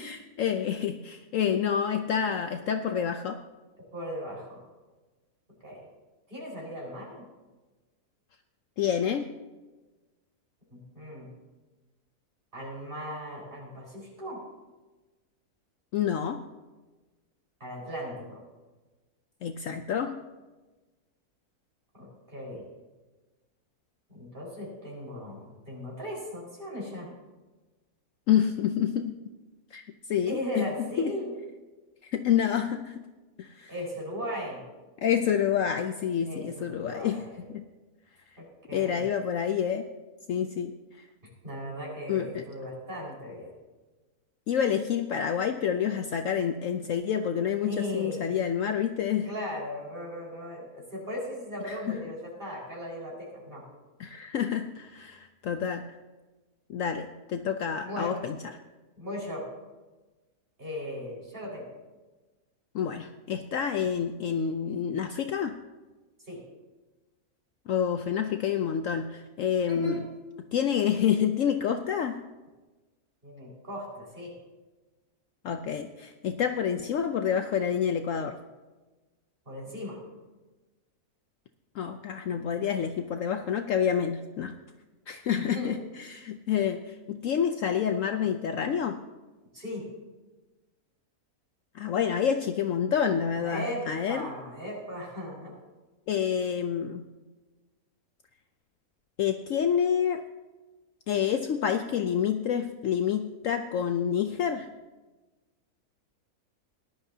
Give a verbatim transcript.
Eh, eh, no, está, está por debajo. Por debajo. Ok. ¿Tiene salida al mar? Tiene. Uh-huh. ¿Al mar, al Pacífico? No. ¿Al Atlántico? Exacto. Ok. Entonces tengo, tengo tres opciones ya. Sí. ¿Es así? No. Es Uruguay. Es Uruguay, sí, sí, es, es Uruguay. Uruguay. Okay. Era, iba por ahí, ¿eh? Sí, sí. La verdad que estuve bastante bien. Iba a elegir Paraguay, pero lo ibas a sacar en, enseguida porque no hay mucha sí. salida del mar, ¿viste? Claro, no, no, no. Se por eso hice esa pregunta, pero ya está, acá la di la tecla, no. Total. Dale, te toca bueno, a vos pensar. Voy yo. Eh, ya lo tengo. Bueno, ¿está en, en África? Sí. Oh, en África hay un montón. Eh, uh-huh. ¿tiene, ¿Tiene costa? Tiene costa, sí. Ok. ¿Está por encima o por debajo de la línea del Ecuador? Por encima. Oh, no podrías elegir por debajo, ¿no? Que había menos, no. eh, ¿Tiene salida al mar Mediterráneo? Sí. Ah, bueno, ahí achiqué un montón, la verdad. Epa, a ver. Epa. Eh, eh, tiene. Eh, ¿Es un país que limite, limita con Níger?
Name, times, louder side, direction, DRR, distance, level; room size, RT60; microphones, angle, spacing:
voice 1, 0.0-3.4 8.8-9.3 15.9-16.4 19.4-20.2 28.3-29.2 29.7-30.7 31.0-31.1 32.0-33.0 33.4-33.7 35.0-37.3 37.5-37.6 38.7-39.9 40.3-41.1 42.1-42.4 44.5-49.3 51.6-52.0 54.0-55.8 56.7-58.6 62.7-65.6 67.7-70.0 70.5-72.2 75.4-78.4 81.7-84.6 85.1-89.0 91.7-94.3 96.1-97.0 99.2-100.2 101.1-104.7, left 8 dB, 65° left, 6 dB, 0.9 m, -28 dB
voice 2, 3.9-4.6 5.6-5.8 6.3-7.2 10.7-11.3 12.5-14.4 17.6-18.4 21.9-22.6 24.1-27.1 30.3-31.3 33.7-34.6 36.2-37.5 38.4-39.0 41.4-43.5 47.7-48.3 49.2-53.6 57.8-58.1 59.0-59.4 60.6-61.7 66.3-66.4 69.7-70.0 73.2-74.3 79.4-80.0 85.4-85.7 89.5-89.8 93.4-95.5, left 1 dB, 35° right, -5 dB, 5.0 m, -37 dB
19.0 x 11.5 x 2.8 m, 1.2 s
omnidirectional pair, 1.6 m